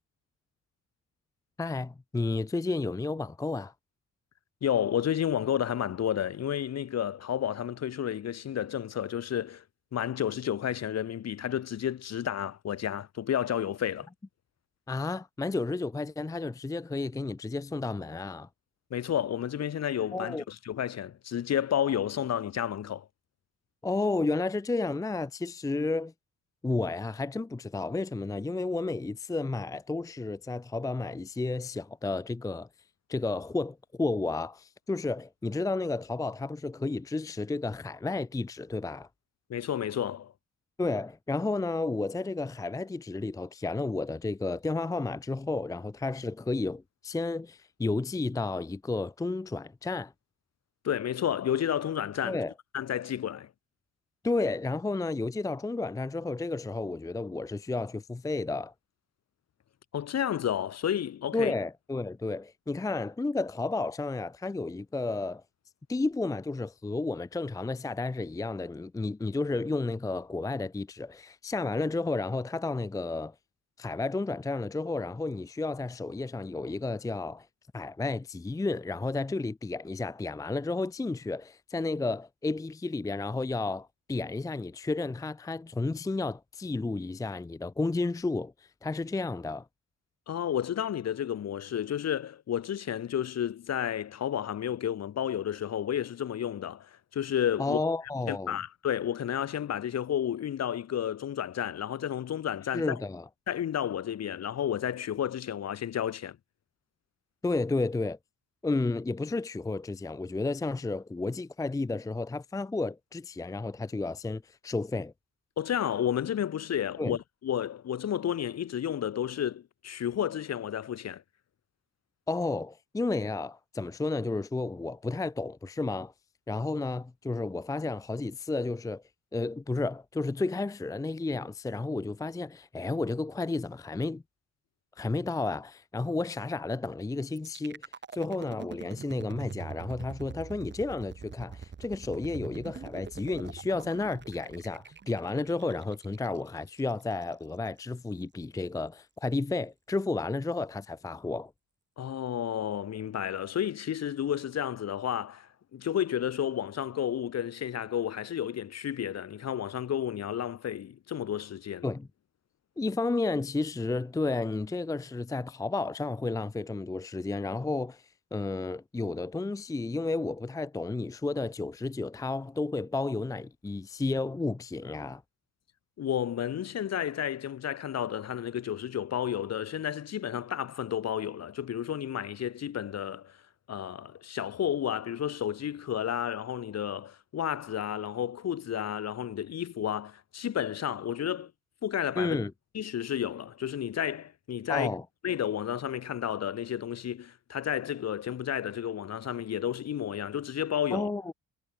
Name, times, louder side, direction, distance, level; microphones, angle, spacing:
voice 1, 1.6-3.7 14.9-18.5 20.1-20.4 23.8-26.1 26.6-32.7 33.1-39.1 40.8-50.1 52.2-52.5 54.2-58.7 61.3-65.4 65.9-73.3 73.8-77.5 77.7-89.7 97.6-98.6 102.7-103.2 107.4-108.2 108.6-115.1 117.0-117.2 122.3-126.1 126.5-129.0 129.3-134.2 135.0-151.5 161.8-162.1 162.8-168.0 168.3-175.2 192.2-192.5 194.7-195.0 200.9-201.3, left 3 dB, 10° left, 0.5 m, -32 dB
voice 2, 4.6-9.6 9.9-14.1 18.9-23.1 39.5-40.3 50.8-52.4 52.7-53.5 59.9-61.5 90.3-97.8 98.3-103.0 103.5-106.4 115.6-121.2 152.0-161.9 176.0-183.4 183.7-191.5 191.8-192.4 192.7-194.9 195.2-201.1, left 10 dB, 60° left, 2.0 m, -31 dB
sound 1, 137.4-147.3, right 6 dB, 35° right, 3.1 m, -44 dB
cardioid pair, 90°, 30 cm